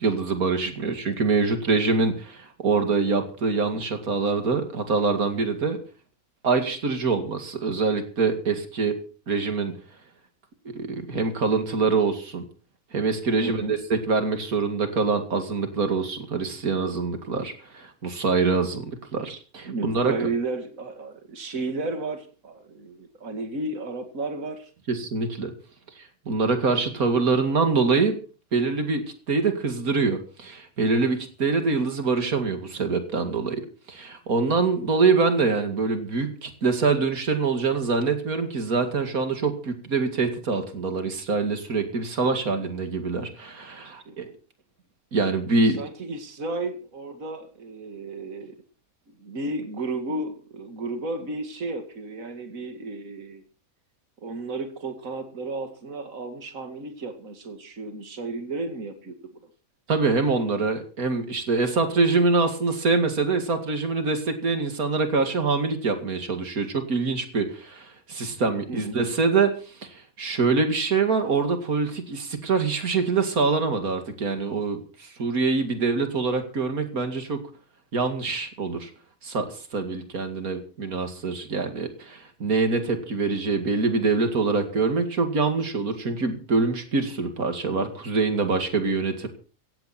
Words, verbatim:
yıldızı barışmıyor. Çünkü mevcut rejimin orada yaptığı yanlış hatalarda hatalardan biri de ayrıştırıcı olması. Özellikle eski rejimin e, hem kalıntıları olsun, hem eski rejime destek vermek zorunda kalan azınlıklar olsun, Hristiyan azınlıklar, Nusayri azınlıklar. Bunlara Nusayriler, Şiiler var, Alevi Araplar var. Kesinlikle. Bunlara karşı tavırlarından dolayı belirli bir kitleyi de kızdırıyor. Belirli bir kitleyle de yıldızı barışamıyor bu sebepten dolayı. Ondan dolayı ben de yani böyle büyük kitlesel dönüşlerin olacağını zannetmiyorum ki zaten şu anda çok büyük bir de bir tehdit altındalar. İsrail'le sürekli bir savaş halinde gibiler. Yani bir Sanki İsrail orada e, bir grubu gruba bir şey yapıyor. Yani bir e, onları kol kanatları altına almış hamilelik yapmaya çalışıyor. Nusayrilere mi yapıyordu bunu? Tabii hem onlara hem işte Esad rejimini aslında sevmese de Esad rejimini destekleyen insanlara karşı hamilelik yapmaya çalışıyor. Çok ilginç bir sistem izlese de şöyle bir şey var. Orada politik istikrar hiçbir şekilde sağlanamadı artık. Yani o Suriye'yi bir devlet olarak görmek bence çok yanlış olur. Sa- stabil, kendine münhasır yani neye ne tepki vereceği belli bir devlet olarak görmek çok yanlış olur. Çünkü bölünmüş bir sürü parça var. Kuzeyinde başka bir yönetim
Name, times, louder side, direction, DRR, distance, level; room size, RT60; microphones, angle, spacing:
voice 1, 0.0-5.8 6.4-9.0 9.3-9.7 10.7-12.4 12.9-18.8 19.1-20.3 24.9-25.5 26.3-28.1 28.5-33.6 33.9-44.3 45.1-45.8 59.9-69.5 69.8-77.4 77.9-78.9 79.2-89.3, right 4 dB, 90° right, 6 dB, 2.7 m, -25 dB
voice 2, 13.4-13.8 19.2-19.4 19.6-24.7 43.8-44.2 45.8-48.6 49.2-53.4 54.2-59.1 68.7-69.0, right 2 dB, 70° right, 6 dB, 2.5 m, -33 dB
17.0 x 15.0 x 4.3 m, 0.37 s
omnidirectional pair, 1.5 m